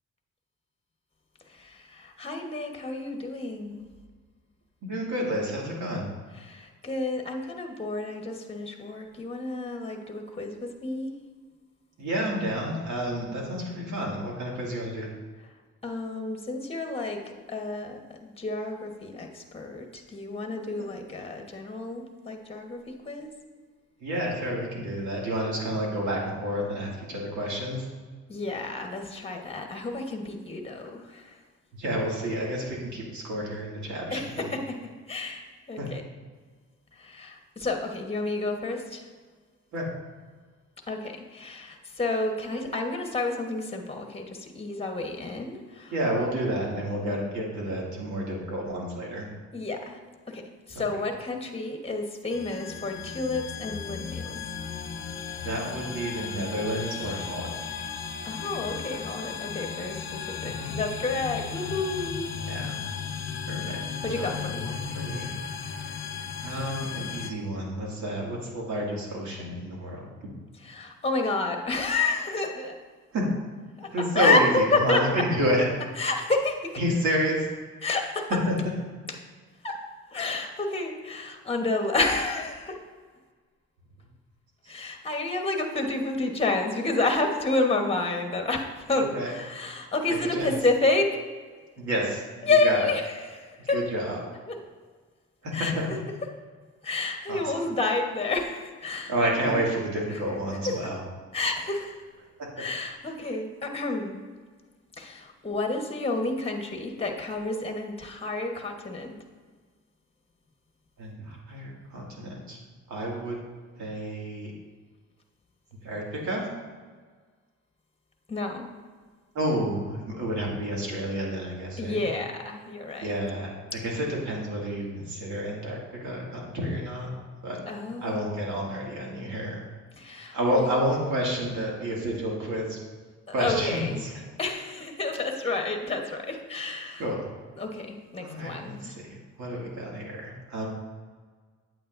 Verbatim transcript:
Hi Nick, how are you doing? I'm doing good, Liz. How's it going? Good. I'm kind of bored. I just finished work. Do you want to like do a quiz with me? Yeah, I'm down. Um, that sounds pretty fun. What kind of quiz do you want to do? Um, since you're like a geography expert, do you want to do like a general like geography quiz? Yeah, sure, we can do that. Do you want to just kind of like go back and forth and ask each other questions? Yeah, let's try that. I hope I can beat you Yeah, we'll see. I guess we can keep score here in the chat room. though. Okay. So, okay, do you want me to go first? Sure. Okay. So, can I I'm going to start with something simple, okay, just to ease our way in. Yeah, we'll do that, and then we'll get get to the to more difficult ones later. Yeah. Okay. So, Okay. what country is famous for tulips and windmills? That would be the Netherlands or Holland. Oh, okay, Holland. Okay, very specific. That's correct. Woohoo! Yeah, perfect. What you got for me? One for me. Um, an easy one. Let's uh, what's the largest ocean in the world? Oh my god. This is so easy. Come on, you can do it. Are you serious? Okay, on the left. I only have like a fifty-fifty chance because I have two in my mind that I don't. Okay. Okay, is Take it a the chance. Pacific? Yes, you got it. Yay! Good job. I Awesome. almost died there. Oh, I can't wait for the difficult ones. Wow. Okay. What is the only country that covers an entire continent? An entire continent. I would say Antarctica. No. Oh, it would have to be Australia then, I guess, right? Yeah, you're right. Yeah, I guess it depends whether you consider Antarctica a country or not, but I won't get all nerdy on you here. I won't I won't Oh, question the, the official quiz okay. questions. That's right. That's right. Cool. Okay, All next right, one. let's see. What do we got here? Um,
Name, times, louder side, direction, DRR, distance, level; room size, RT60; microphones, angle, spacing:
voice 1, 1.5-3.9 6.4-11.1 15.8-17.2 17.5-23.3 28.3-31.4 34.1-34.8 35.1-36.0 36.9-39.0 40.9-45.9 49.5-50.0 50.3-54.4 58.2-62.3 63.6-63.7 64.0-64.7 70.6-72.8 73.8-74.4 74.7-75.2 76.0-76.8 77.8-78.3 79.6-79.8 80.1-82.8 84.7-91.2 92.4-93.8 94.5-94.6 95.5-95.7 96.8-99.1 99.4-99.6 100.1-100.2 100.7-100.8 101.3-101.9 102.6-104.2 105.0-109.2 118.3-118.7 121.8-123.1 127.7-128.4 130.0-130.8 133.3-134.0 134.4-137.0 137.6-138.9, left 3 dB, 20° left, 3 dB, 1.2 m, -30 dB
voice 2, 4.8-6.1 12.0-15.1 24.0-27.9 31.8-34.5 35.7-35.9 39.7-39.9 45.9-49.3 55.4-57.5 60.4-60.8 62.4-62.8 63.5-63.8 64.2-65.5 66.4-70.0 73.1-73.2 73.9-75.7 76.8-77.5 78.5-78.6 89.0-89.3 90.1-90.5 91.8-92.9 93.6-94.2 95.4-95.8 97.3-97.4 99.1-101.0 102.4-102.5 111.0-112.6 112.9-113.4 113.8-114.5 115.8-116.5 119.3-122.0 123.0-123.5 123.8-127.1 127.4-127.6 128.0-129.6 130.3-132.8 133.3-134.1 137.0-137.3 138.2-140.7, equal, 75° right, -2 dB, 2.3 m, -30 dB
sound 1, 52.3-67.3, left 6 dB, 40° left, 0.7 m, -36 dB
8.9 x 8.7 x 2.6 m, 1.5 s
cardioid pair, 90°, 30 cm